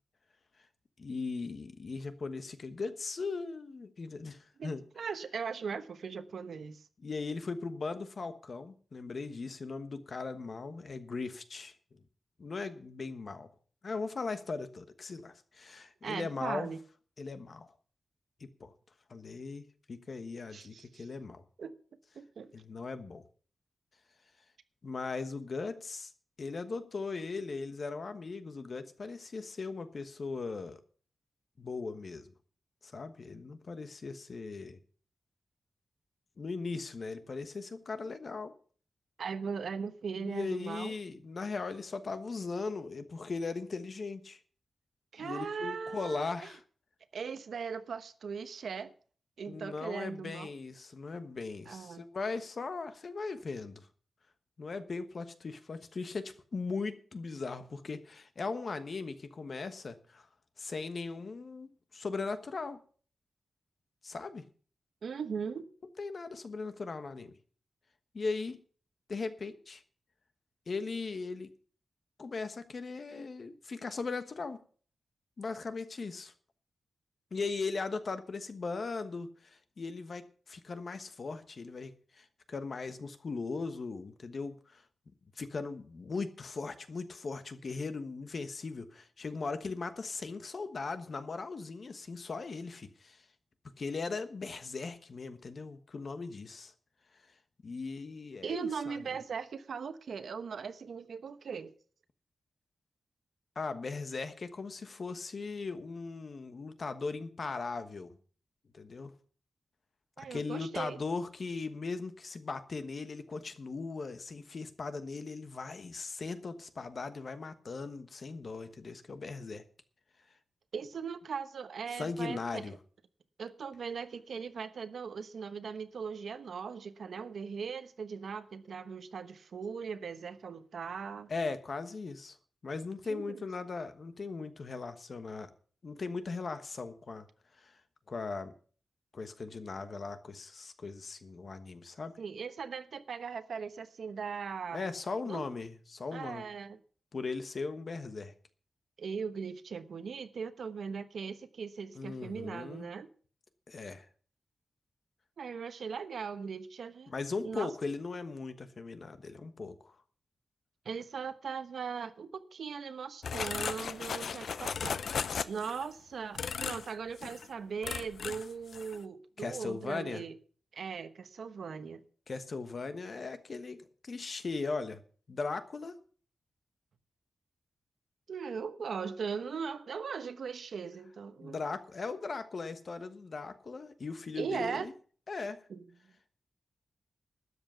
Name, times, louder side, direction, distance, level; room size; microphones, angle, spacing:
voice 1, 1.0-4.8 7.0-11.8 12.4-13.5 13.8-16.7 17.2-17.7 18.4-18.7 19.1-21.4 22.5-23.2 24.8-26.1 26.4-30.8 31.6-32.3 32.8-34.8 36.4-38.5 40.2-44.4 45.2-46.6 49.5-53.9 54.6-60.3 60.6-62.8 64.0-64.4 66.0-67.3 68.1-68.6 69.1-69.8 70.7-71.5 72.2-74.6 75.4-76.3 77.3-84.8 85.4-93.2 93.8-96.7 97.6-99.0 103.5-108.2 108.7-109.1 110.2-119.6 121.9-122.8 131.3-132.4 132.6-135.5 135.8-137.3 137.6-137.8 138.1-138.5 139.1-142.1 144.7-146.4 147.1-148.3 151.9-152.9 153.7-154.1 157.1-159.9 169.4-170.2 172.3-175.0 175.3-176.0 181.4-184.9 185.3-185.6, left 4 dB, 45° left, 1.2 m, -38 dB
voice 2, 4.6-6.8 16.0-16.8 20.5-21.1 21.6-21.7 22.1-22.5 39.2-40.9 45.1-46.4 47.1-48.9 49.4-50.5 51.7-52.1 65.0-65.7 98.4-101.7 110.2-111.0 120.7-122.6 123.4-131.3 133.1-133.4 142.2-144.9 145.2-145.5 146.1-146.8 149.0-153.1 155.4-157.1 157.4-157.7 160.8-165.2 165.4-170.3 170.7-172.0 178.3-181.6 184.4-184.9 185.7-185.8, right 6 dB, 75° right, 1.0 m, -39 dB
sound 1, 163.2-165.8 166.3-166.9 167.2-167.5 167.8-168.5 168.7-169.0, left 6 dB, 75° left, 0.6 m, -36 dB
12.5 x 7.8 x 6.9 m
wide cardioid pair, 165°, 0 cm